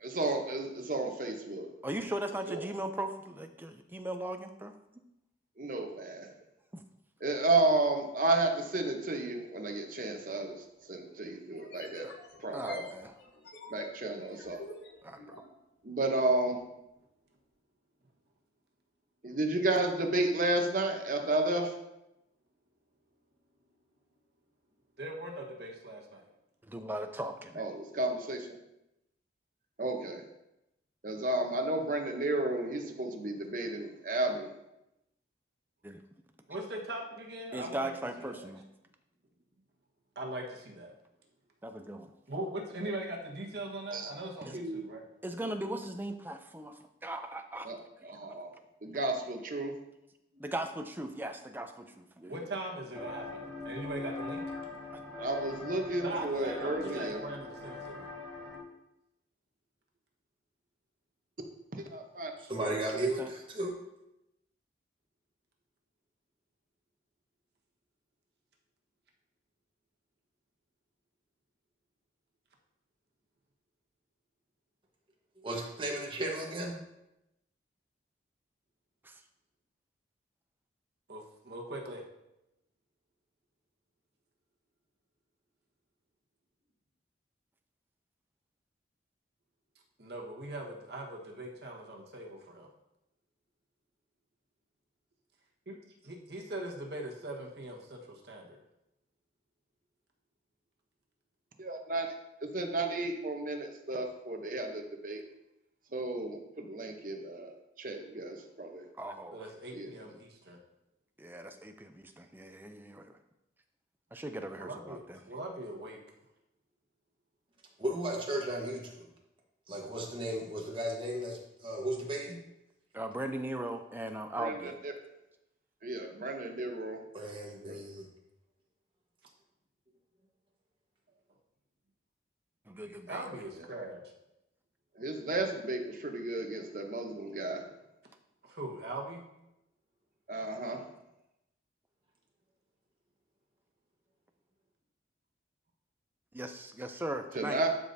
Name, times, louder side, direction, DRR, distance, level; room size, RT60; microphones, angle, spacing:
voice 1, 0.0-1.7 2.5-2.7 5.6-6.3 7.2-12.1 12.4-12.8 13.7-14.6 15.8-16.6 19.2-21.7 27.6-28.5 29.8-30.2 31.0-34.5 43.9-44.1 44.5-44.8 47.6-47.8 48.0-48.5 48.8-49.7 55.2-57.2 61.7-62.3 62.6-63.1 101.6-102.1 102.5-105.2 105.9-108.8 109.7-109.9 124.4-124.9 125.8-127.0 127.6-127.8 135.0-137.6 140.3-140.8 147.3-147.7, right 2 dB, 45° right, 3 dB, 0.9 m, -32 dB
voice 2, 1.8-4.7 6.7-6.8 12.0-12.2 12.5-13.2 15.0-15.4 26.7-27.6 35.8-36.0 37.5-38.6 41.6-42.1 44.5-44.6 45.2-47.7 48.0-48.1 50.4-52.4 54.9-55.0 63.2-63.3 79.0-79.2 108.9-109.5 111.2-113.2 114.1-115.2 122.9-124.8 132.7-133.2 146.3-147.6, right 1 dB, 10° right, 7 dB, 0.4 m, -39 dB
sound 1, 11.5-15.5, left 1 dB, 70° left, 1.2 m, -46 dB
voice 3, 25.0-26.3 36.5-37.9 38.2-38.5 40.1-40.9 42.3-45.0 50.3-50.4 52.3-54.4 56.0-58.0 81.1-82.0 90.0-92.7 95.7-95.8 96.0-98.6 109.3-110.6 114.6-115.0 115.3-116.0 133.1-134.0 138.4-139.2, right 1 dB, 65° right, -1 dB, 1.4 m, -41 dB
sound 2, 52.9-58.6, left 3 dB, 10° left, 1.4 m, -41 dB
voice 4, 62.4-63.8 75.4-76.8 117.8-119.1 119.7-122.4 127.1-128.1, right 1 dB, 25° right, -1 dB, 1.2 m, -35 dB
12.0 x 5.1 x 2.7 m, 0.88 s
head